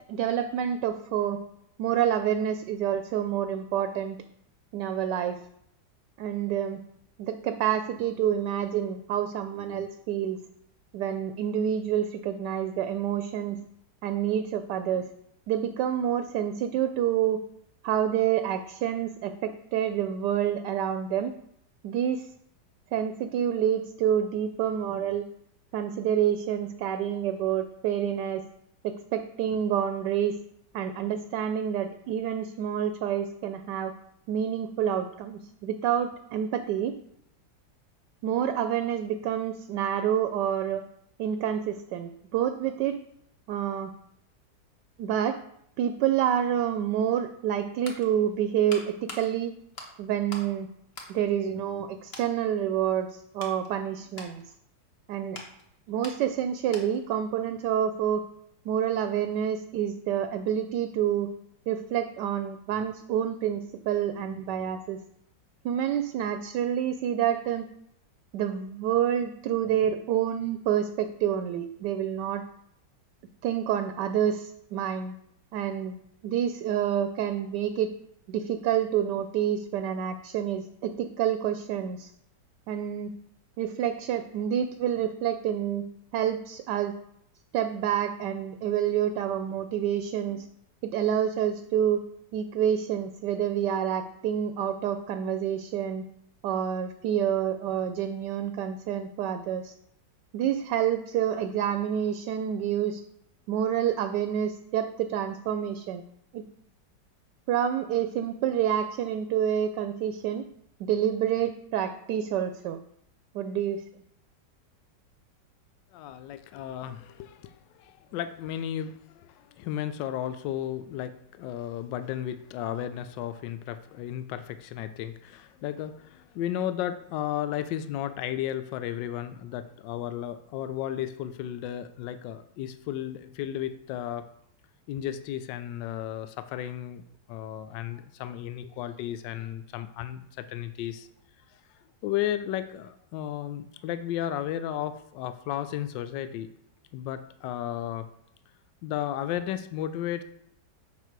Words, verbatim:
Development of uh, moral awareness is also more important in our life, and um, the capacity to imagine how someone else feels. When individuals recognize the emotions and needs of others, they become more sensitive to how their actions affected the world around them. This sensitive leads to deeper moral considerations, caring about fairness, respecting boundaries, and understanding that even small choice can have meaningful outcomes. Without empathy, more awareness becomes narrow or inconsistent. Both with it, uh, but people are uh, more likely to behave ethically when there is no external rewards or punishments. And most essentially, components of uh, moral awareness is the ability to reflect on one's own principle and biases. Humans naturally see that uh, the world through their own perspective only. They will not think on others' mind, and this uh, can make it difficult to notice when an action is ethical questions. And reflection, this will reflect in helps us step back and evaluate our motivations. It allows us to equations whether we are acting out of conversation or fear or genuine concern for others. This helps uh, examination gives moral awareness depth transformation. It, from a simple reaction into a consistent, deliberate practice also. What do you say? uh, like uh, like many humans are also like uh, burdened with awareness of imperf- imperfection, I think. like uh, we know that uh, life is not ideal for everyone, that our lo- our world is fulfilled uh, like uh, is full filled with uh, injustice and uh, suffering, uh, and some inequalities and some uncertainties, where like um, like we are aware of uh, flaws in society, but uh, the awareness motivates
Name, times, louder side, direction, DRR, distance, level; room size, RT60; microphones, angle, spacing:
voice 1, 0.1-1.4 1.8-4.2 4.7-5.4 6.2-6.8 7.2-10.4 10.9-13.6 14.0-15.1 15.5-17.4 17.8-21.3 21.8-22.3 22.9-25.3 25.7-28.4 28.8-30.4 30.7-33.9 34.3-37.0 38.2-40.8 41.2-43.0 43.5-43.9 45.0-45.4 45.8-49.5 50.0-50.7 51.1-54.4 55.1-55.4 55.9-58.2 58.7-61.3 61.7-65.0 65.6-67.7 68.3-72.4 73.4-75.1 75.5-76.0 76.2-77.9 78.3-82.1 82.7-83.1 83.6-85.8 86.1-86.9 87.5-90.5 90.8-92.0 92.3-96.0 96.4-99.7 100.3-103.0 103.5-106.0 106.3-106.5 107.5-110.5 110.8-112.8 113.3-113.8, right 9 dB, 75° right, 9 dB, 1.1 m, -28 dB
sound 1, 47.8-50.5 50.9-51.8 52.1-52.4 52.9-57.1 57.4-57.6, left 2 dB, 35° left, 1.4 m, -45 dB
voice 2, 115.9-134.2 134.9-141.1 142.0-146.5 146.9-148.1 148.8-150.2, left 11 dB, 80° left, 11 dB, 1.2 m, -34 dB
7.3 x 5.9 x 4.5 m, 0.73 s
omnidirectional pair, 2.0 m